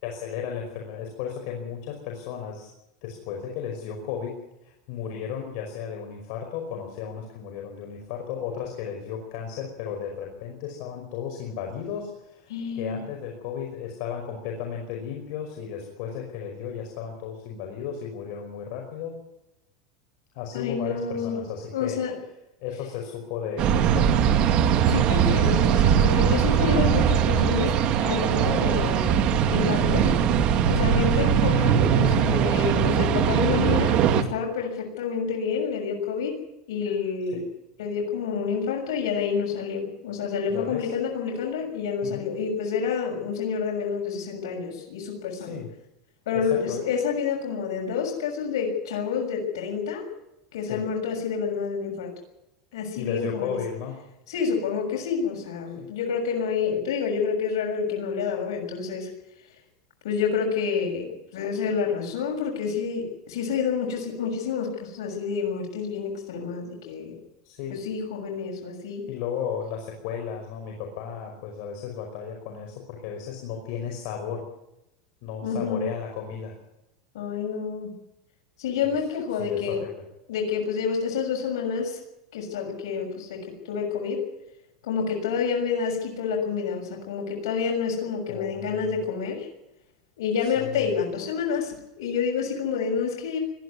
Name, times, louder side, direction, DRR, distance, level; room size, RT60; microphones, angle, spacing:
voice 1, 0.0-2.7 3.0-4.3 4.6-12.5 12.7-19.1 20.3-22.0 22.6-24.2 31.2-31.3 37.3-37.4 40.5-40.9 42.0-42.3 45.3-45.7 46.3-46.8 50.6-50.8 52.9-54.0 55.8-55.9 67.4-67.8 69.1-74.5 75.2-76.6 78.8-78.9 79.4-80.0 88.3-88.9 90.4-90.9, left 7 dB, 60° left, 1 dB, 5.2 m, -34 dB
voice 2, 12.5-13.0 20.5-21.4 21.7-22.2 24.8-27.8 28.0-29.2 29.5-30.1 30.7-36.3 36.7-37.4 37.8-45.6 46.3-50.0 50.5-52.1 52.7-53.6 54.3-59.1 60.0-67.2 67.7-69.0 75.4-75.9 77.1-77.9 78.6-79.8 80.3-82.0 82.3-83.4 83.6-84.2 84.8-89.5 90.2-93.4, left 6 dB, 90° left, 0 dB, 6.6 m, -28 dB
sound 1, 23.6-34.2, right 8 dB, 45° right, 2.2 m, -21 dB
21.5 x 13.0 x 9.7 m, 0.88 s
supercardioid pair, 140°, 2 cm